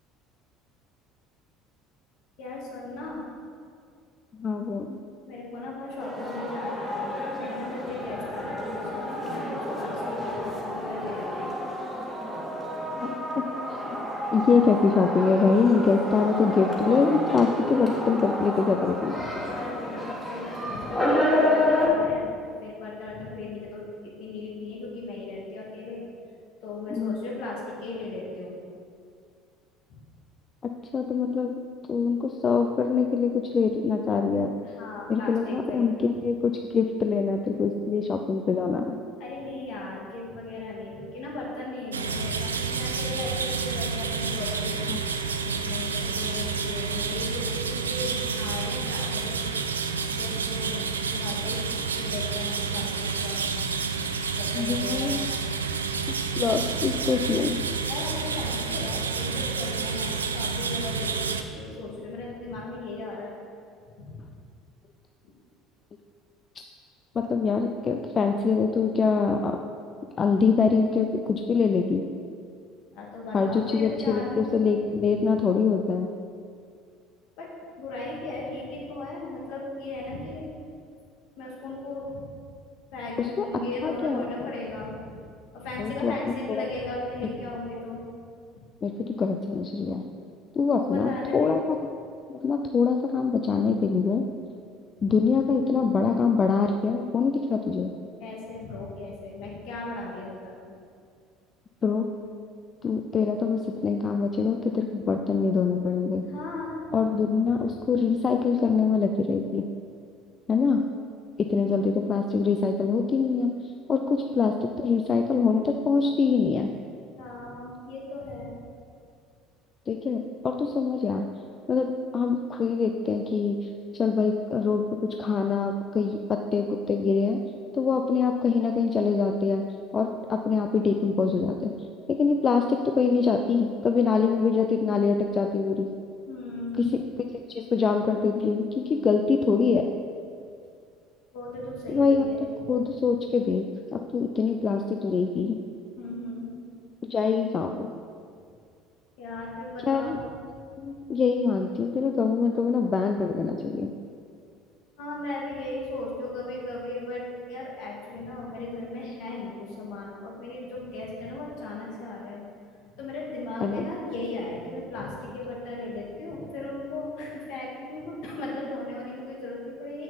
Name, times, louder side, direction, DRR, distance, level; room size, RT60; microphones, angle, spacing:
voice 1, 2.4-3.2 5.3-7.1 7.3-11.6 19.4-26.0 26.6-28.6 34.6-35.9 37.5-37.6 39.2-44.8 45.4-49.5 50.1-51.6 51.9-53.5 54.3-55.2 57.9-63.4 63.8-64.2 72.9-74.6 77.4-77.5 77.8-80.5 81.4-82.2 82.9-85.2 85.5-88.0 90.8-91.6 98.2-100.8 106.2-106.7 107.5-107.6 111.6-111.8 114.2-114.4 117.2-118.6 136.3-136.9 141.3-142.5 145.9-146.6 149.2-150.2 150.7-150.8 155.0-162.4 163.0-170.0, left 2 dB, 65° left, -3 dB, 1.9 m, -37 dB
voice 2, 4.4-5.0 13.0-13.5 13.9-14.0 14.3-19.1 26.9-27.2 30.9-31.6 31.9-34.5 35.1-39.0 44.9-45.0 54.5-55.2 56.1-57.6 67.1-69.6 70.2-72.0 73.3-76.1 83.2-83.5 83.8-84.5 85.8-86.1 86.5-86.7 88.8-90.0 90.5-91.6 92.3-94.2 95.0-97.9 101.8-102.1 102.8-106.2 106.9-109.6 110.5-110.8 111.5-113.5 113.9-116.7 119.9-121.3 121.7-121.9 122.1-127.4 127.7-129.6 129.9-131.7 132.1-135.9 136.8-137.0 137.5-139.9 141.9-142.2 142.7-143.6 143.9-145.6 147.1-147.9 149.9-150.2 150.8-153.9 163.6-163.9, left 5 dB, 35° left, 4 dB, 0.5 m, -24 dB
sound 1, 6.0-21.9, left 1 dB, 5° left, 1.8 m, -29 dB
sound 2, 41.9-61.4, right 5 dB, 85° right, 0.3 m, -29 dB
8.0 x 6.2 x 4.0 m, 2.2 s
figure-of-eight pair, 65°, 0 cm